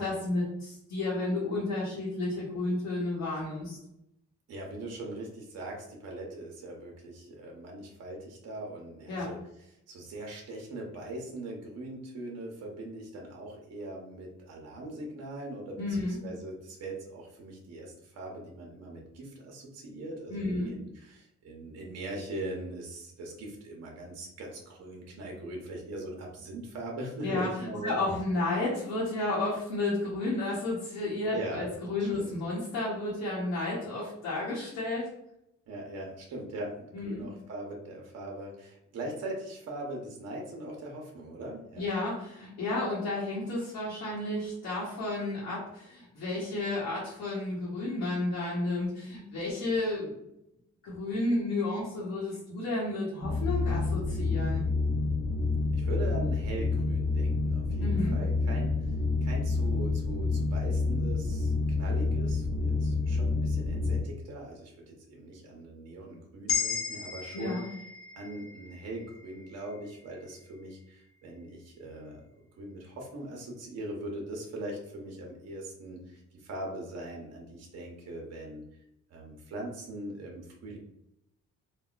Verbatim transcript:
das mit dir, wenn du unterschiedliche Grüntöne wahrnimmst? Ja, wie du schon richtig sagst, die Palette ist ja wirklich, äh, mannigfaltig da und ja, so Ja. so sehr stechende, beißende Grüntöne verbinde ich dann auch eher mit Alarmsignalen oder Mhm. beziehungsweise das wäre jetzt auch für mich die erste Farbe, die man immer mit Gift assoziiert. Also irgendwie in Mhm. in in Märchen ist das Gift immer ganz ganz grün, knallgrün, vielleicht eher so 'n Absinthfarbe, würde Ja, ich mal oder sagen. auch Neid wird ja oft mit Grün assoziiert. Ja, Als grünes stimmt. Monster wird ja Neid oft dargestellt. Ja, ja, stimmt, ja. Grün auch Mhm. Farbe der Farbe gleichzeitig Farbe des Neids und auch der Hoffnung, oder? Ja. Ja, ja, und da hängt es wahrscheinlich davon ab, welche Art von Grün man da nimmt. Welche Grünnuance würdest du denn mit Hoffnung assoziieren? Ich würde an Hellgrün denken auf jeden Mhm. Fall. Kein kein zu zu zu beißendes, knalliges, jetzt schon 'n bisschen entsättigter. Also, ich würde jetzt eben nicht an 'nen Neongrün denken, aber schon Ja. an 'n Hellgrün, glaube ich, weil das für mich, wenn ich, äh, Grün mit Hoffnung assoziiere, würde das vielleicht für mich am ehesten die Farbe sein, an die ich denke, wenn, ähm, Pflanzen im Frühling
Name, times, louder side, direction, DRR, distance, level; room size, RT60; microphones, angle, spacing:
voice 1, 0.0-3.8 9.1-9.3 15.8-16.2 20.3-20.7 27.2-35.0 36.9-37.2 41.8-50.2 50.8-54.6 57.8-58.1 67.3-67.6, left 2 dB, 70° left, -7 dB, 1.0 m, -32 dB
voice 2, 4.5-9.4 9.9-28.0 31.3-31.7 32.0-32.3 35.7-41.9 55.7-58.9 59.2-67.8 68.1-72.2 72.6-78.6 79.1-80.8, right 1 dB, 60° right, 0 dB, 0.8 m, -41 dB
sound 1, 53.2-64.0, left 3 dB, ahead, 0.7 m, -28 dB
sound 2, 66.5-70.7, left 7 dB, 50° left, 0.5 m, -36 dB
3.3 x 2.2 x 2.4 m, 0.81 s
cardioid pair, 90°, 30 cm